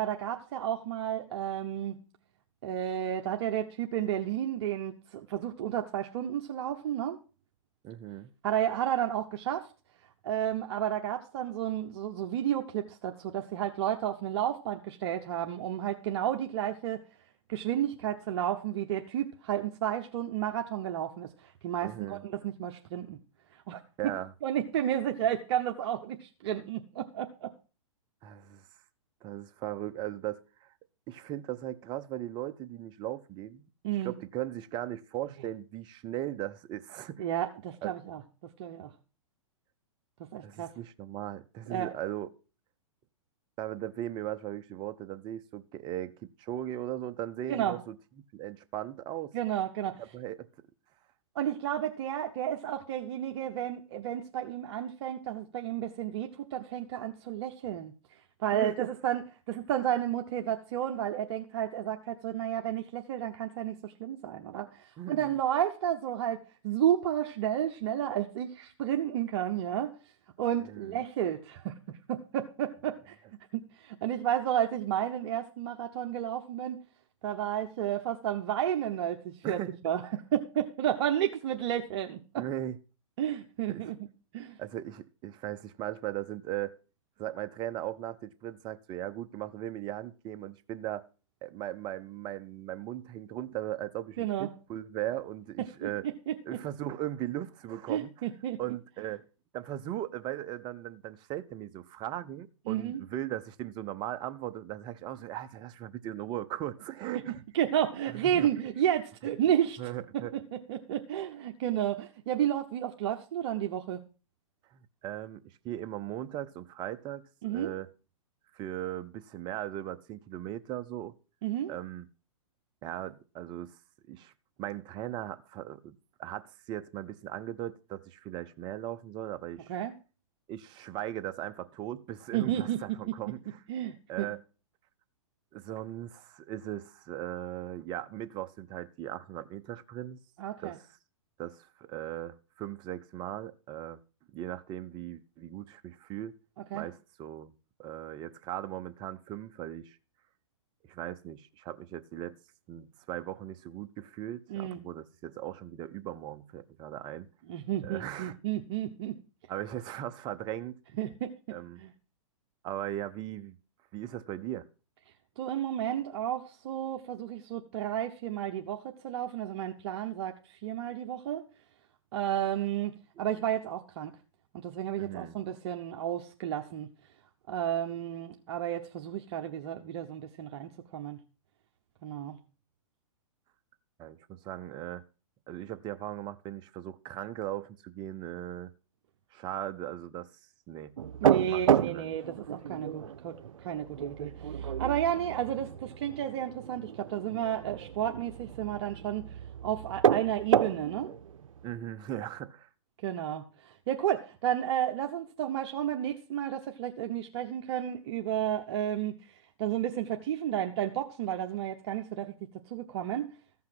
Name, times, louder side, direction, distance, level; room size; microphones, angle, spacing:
voice 1, 0.0-2.0 2.6-7.2 8.4-9.7 10.2-17.0 17.5-23.2 23.7-24.1 24.4-27.5 33.8-34.2 37.2-38.2 38.6-38.9 40.3-40.7 41.7-41.9 47.5-47.8 49.3-50.0 51.3-57.9 58.4-59.2 59.5-66.4 66.6-69.9 70.4-73.2 73.5-76.8 77.2-79.6 79.8-82.4 83.2-84.0 84.3-84.6 94.2-94.5 95.8-96.6 97.9-98.6 102.7-103.0 107.3-109.8 110.1-114.0 117.4-117.7 121.4-121.7 129.7-129.9 132.3-132.8 133.7-134.3 140.4-140.8 146.7-146.9 154.5-154.9 157.5-159.2 161.0-161.9 165.4-171.4 172.1-174.1 174.6-176.9 177.5-181.2 182.0-182.4 191.2-193.4 193.6-199.3 199.6-201.1 203.0-209.2 209.6-213.3, right 11 dB, 50° right, 0.9 m, -32 dB
voice 2, 7.8-8.3 21.8-22.2 24.0-24.3 28.2-28.7 29.2-30.7 31.1-33.6 34.0-37.3 37.8-37.9 40.4-42.3 43.6-46.1 46.4-48.0 48.3-49.4 50.1-50.5 58.5-58.9 65.0-65.4 70.6-71.0 79.4-79.8 82.4-82.8 83.7-83.9 84.6-86.8 87.2-91.1 91.4-96.0 96.4-98.1 98.6-99.2 99.5-107.4 108.1-108.5 109.8-110.4 114.7-117.9 118.5-121.1 121.7-122.1 122.8-123.8 124.1-124.3 124.6-129.7 130.5-133.6 134.1-134.4 135.5-140.2 140.6-140.9 141.4-144.0 144.3-146.3 146.7-147.5 147.8-150.0 150.9-152.4 152.7-157.3 157.8-158.3 159.5-160.8 161.5-161.8 162.6-163.5 163.9-164.7 175.0-175.4 184.0-185.0 185.5-188.7 189.3-190.3 190.7-192.2 201.6-202.7, right 13 dB, 25° right, 0.7 m, -38 dB
sound 1, 191.0-201.8, right 9 dB, 85° right, 0.6 m, -31 dB
14.5 x 5.7 x 5.9 m
hypercardioid pair, 135°, 17 cm